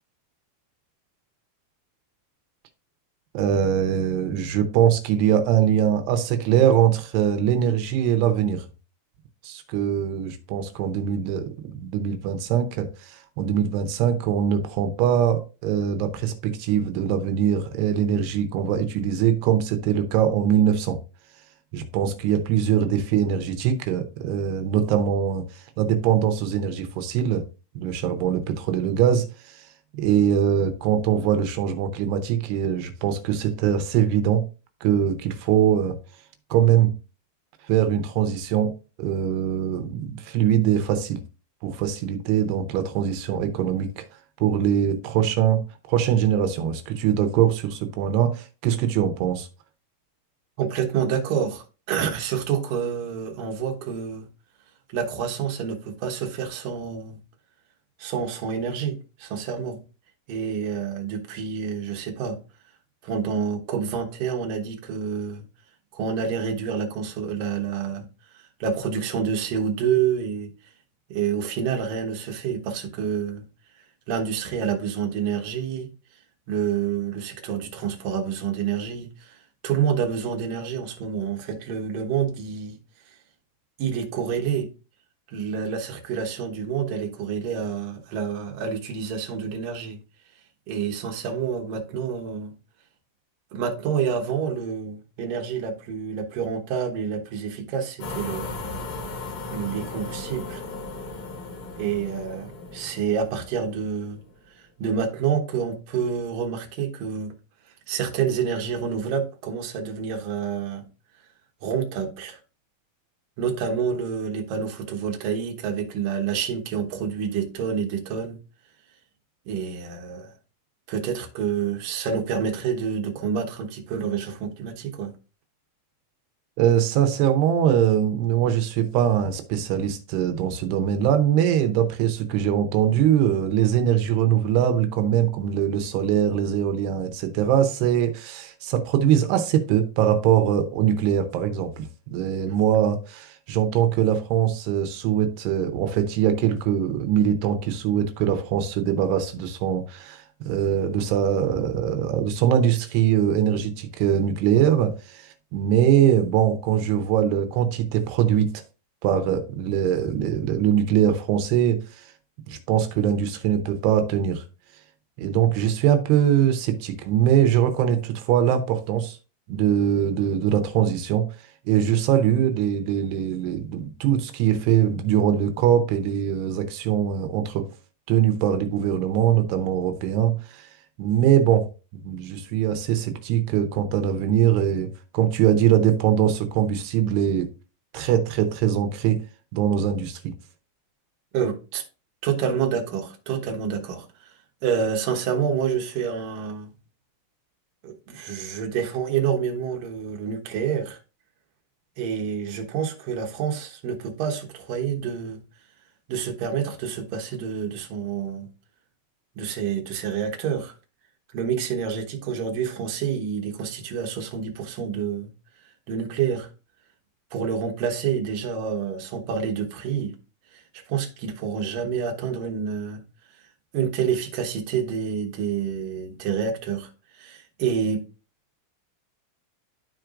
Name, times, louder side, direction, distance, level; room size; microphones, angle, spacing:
voice 1, 3.3-8.7 9.4-21.0 21.7-27.4 27.8-29.7 29.9-34.4 34.8-36.0 36.5-36.9 37.7-38.7 39.0-41.2 41.6-44.0 44.4-49.5 126.6-158.5 159.0-162.1 162.5-164.4 165.2-169.2 169.5-171.3 171.7-177.7 178.1-180.7 181.0-181.7 181.9-187.5 187.9-189.2 189.5-190.3, right 9 dB, 85° right, 2.9 m, -22 dB
voice 2, 50.6-54.3 54.9-57.2 58.0-59.8 60.3-62.4 63.0-65.4 65.9-68.1 68.3-70.5 71.1-73.4 74.1-75.9 76.5-79.4 79.6-82.8 83.8-84.7 85.3-90.0 90.7-92.5 93.5-98.6 99.5-100.7 101.8-104.2 104.8-107.3 107.9-110.8 111.6-112.4 113.4-118.4 119.5-120.3 120.9-125.1 191.3-191.8 192.2-194.3 194.6-196.7 197.8-201.0 202.0-205.4 206.1-208.5 209.4-210.8 211.3-215.3 215.9-216.5 217.3-220.2 220.5-223.0 223.7-228.1, right 7 dB, 65° right, 2.7 m, -28 dB
sound 1, 98.0-104.2, left 2 dB, 60° left, 3.1 m, -36 dB
12.5 x 4.5 x 2.5 m
omnidirectional pair, 4.6 m